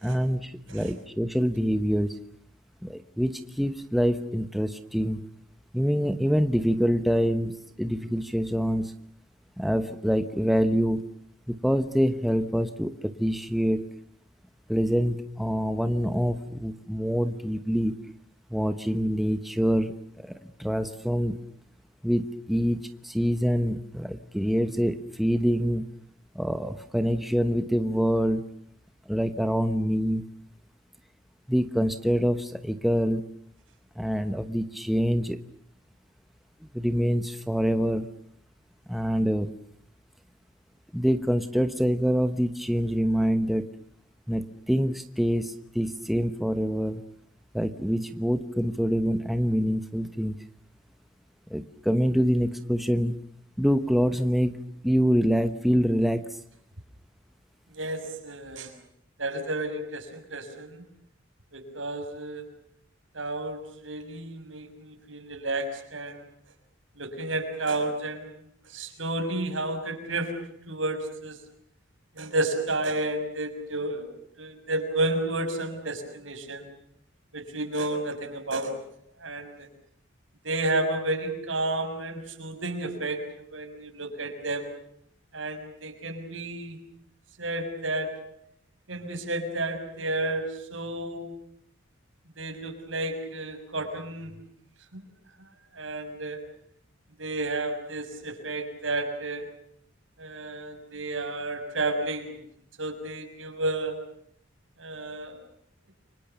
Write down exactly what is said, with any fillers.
and like social behaviors, like which keeps life interesting. Even even difficult times, difficult seasons have like value because they help us to appreciate pleasant uh, one of more deeply, watching nature uh, transform with each season like creates a feeling of connection with the world like around me. The constant of cycle and of the change remains forever, and uh, the constant cycle of the change remind that nothing stays the same forever, like which both comfortable and meaningful things. Like, coming to the next question, do clothes make you relax, feel relaxed? Yes, uh, that is a very interesting question because uh, clouds really make me feel relaxed, and looking at clouds and slowly how they drift towards this in the sky, and they do, they're going towards some destination which we know nothing about, and they have a very calm and soothing effect when you look at them, and they can be said that can be said that they are so they look like uh, cotton, and uh, they have this effect that uh, uh, they are traveling, so they give a uh,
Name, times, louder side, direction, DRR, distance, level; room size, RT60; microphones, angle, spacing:
voice 1, 0.0-2.1 2.8-5.2 5.7-8.9 9.6-11.0 11.5-13.8 14.7-18.0 18.5-20.3 20.6-21.4 22.0-25.8 26.3-28.4 29.1-30.2 31.5-33.2 34.0-35.4 36.7-38.1 38.9-39.5 40.9-43.7 44.3-47.0 47.5-50.4 51.5-53.2 53.6-56.4, equal, ahead, 8 dB, 1.1 m, -25 dB
voice 2, 57.7-58.7 59.2-60.8 61.5-62.4 63.1-66.2 67.0-68.4 68.7-71.4 72.1-74.0 74.4-76.7 77.3-78.7 79.2-79.7 80.4-84.7 85.3-86.8 87.4-88.2 88.9-91.3 92.4-94.4 95.7-96.4 97.2-99.5 100.2-102.4 102.8-104.1 104.8-105.4, right 2 dB, 75° right, 5 dB, 6.3 m, -31 dB
30.0 x 25.0 x 6.8 m, 0.66 s
head